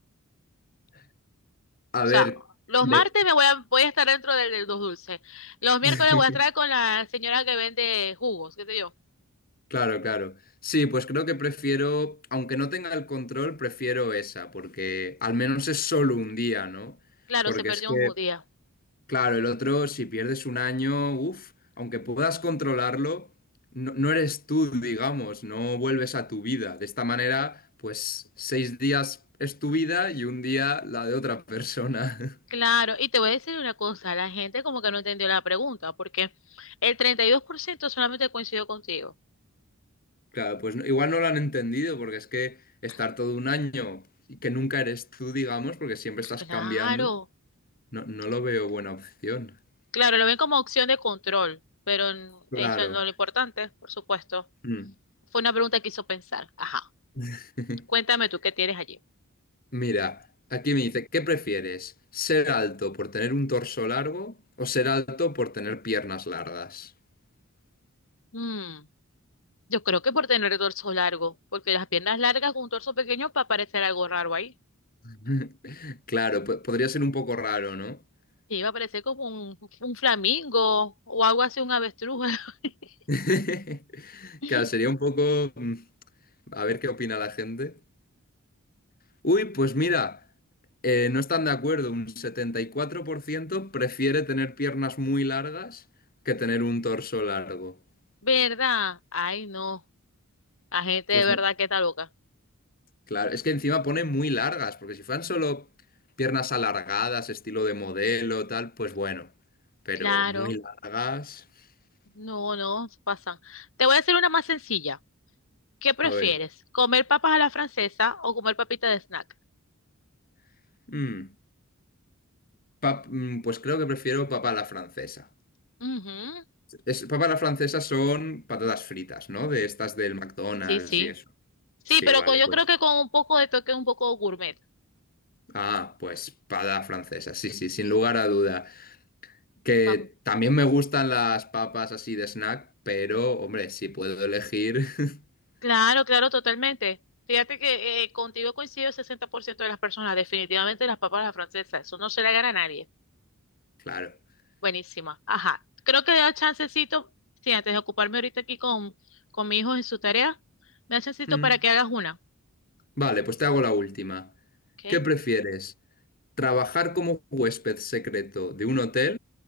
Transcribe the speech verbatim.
A O sea, ver, los de, martes me voy a, voy a estar dentro de, de los dulces. Los miércoles voy a estar con la señora que vende jugos, qué sé yo. claro, claro. Sí, pues creo que prefiero, aunque no tenga el control, prefiero esa, porque al menos es solo un día, ¿no? Claro, se Porque es perdió un que día. claro, el otro, si pierdes un año, uff, aunque puedas controlarlo, no, no eres tú, digamos, no vuelves a tu vida. De esta manera, pues seis días es tu vida y un día la de otra persona. Claro, y te voy a decir una cosa, la gente como que no entendió la pregunta, porque el treinta y dos por ciento solamente coincidió contigo. Claro, pues no- igual no lo han entendido, porque es que estar todo un año y que nunca eres tú, digamos, porque siempre estás cambiando, Claro, no, no lo veo buena opción. claro, lo ven como opción de control, pero n- eso no es lo Claro. importante, por supuesto. Mm. Fue una pregunta que hizo pensar. Ajá. Cuéntame tú qué tienes allí. Mira, aquí me dice, ¿qué prefieres? ¿Ser alto por tener un torso largo o ser alto por tener piernas largas? Mm, yo creo que por tener el torso largo, porque las piernas largas con un torso pequeño va a parecer algo raro ahí. Claro, po- podría ser un poco raro, ¿no? Sí, va a parecer como un, un flamingo o algo así, un avestruz. Claro, sería un poco... mm, A ver qué opina la gente. Uy, pues mira, eh, no están de acuerdo. Un setenta y cuatro por ciento prefiere tener piernas muy largas que tener un torso largo. ¿Verdad? Ay, no. La gente de Pues verdad que está loca. claro, es que encima pone muy largas, porque si fueran solo piernas alargadas, estilo de modelo, tal, pues bueno. Pero muy Claro. largas. No, no, se pasan. Te voy a hacer una más sencilla. ¿Qué A ver. prefieres? ¿Comer papas a la francesa o comer papitas de snack? mm, pap- mm, pues creo que prefiero papa a la francesa. Ujú. Es, papa a la francesa son patatas fritas, ¿no? De estas del Sí, McDonald's y sí. eso. Sí, Sí, pero con- vale, yo creo pues. que con un poco de toque un poco gourmet. Ah, pues pata francesa, sí, sí, sin lugar a duda. Vamos. Que también me gustan las papas así de snack, pero, hombre, si puedo elegir. Claro, claro, totalmente. Fíjate que eh, contigo coincido el sesenta por ciento de las personas, definitivamente las papas a la francesa. Eso no se le gana a nadie. Claro. Buenísima. Ajá. Creo que da chancecito, sí, antes de ocuparme ahorita aquí con, con mi hijo en su tarea, me da chancecito para Mm. que hagas una. Vale, pues te hago la última. ¿Qué ¿Ok? prefieres? ¿Trabajar como huésped secreto de un hotel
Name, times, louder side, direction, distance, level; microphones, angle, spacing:
voice 1, 1.9-2.4 2.8-3.0 5.8-6.4 9.7-10.4 10.6-17.0 17.5-18.1 19.1-21.5 21.8-23.3 23.7-32.4 40.3-42.6 42.8-44.0 44.3-47.1 47.9-49.6 52.5-53.0 54.6-54.9 57.2-57.9 59.7-60.2 60.5-66.9 75.0-78.0 83.1-85.8 86.5-87.8 89.2-90.2 90.8-95.8 96.3-97.8 101.1-101.4 103.1-105.7 106.2-109.3 109.9-111.4 116.0-116.3 120.9-121.3 122.8-125.3 126.9-131.1 132.0-132.6 135.5-139.0 139.6-145.2 153.9-154.2 161.3-161.5 163.0-164.3 164.9-165.7 166.4-169.2, left 3 dB, 45° left, 5.9 m, -27 dB
voice 2, 2.7-8.9 17.3-18.4 32.5-36.3 36.6-39.1 46.2-47.2 49.9-51.6 51.9-53.7 54.1-54.4 55.3-56.8 57.9-59.0 68.3-68.8 69.7-74.5 78.5-79.6 79.8-82.5 84.4-84.6 98.2-99.8 100.7-102.1 110.0-110.5 112.2-115.0 115.8-116.5 116.7-119.2 125.8-126.4 130.7-131.1 131.9-134.5 139.9-140.0 145.6-147.0 147.3-152.8 154.6-155.6 155.9-157.1 157.5-158.9 159.4-160.4 160.9-162.2 164.8-165.0, left 5 dB, 65° left, 5.5 m, -25 dB
head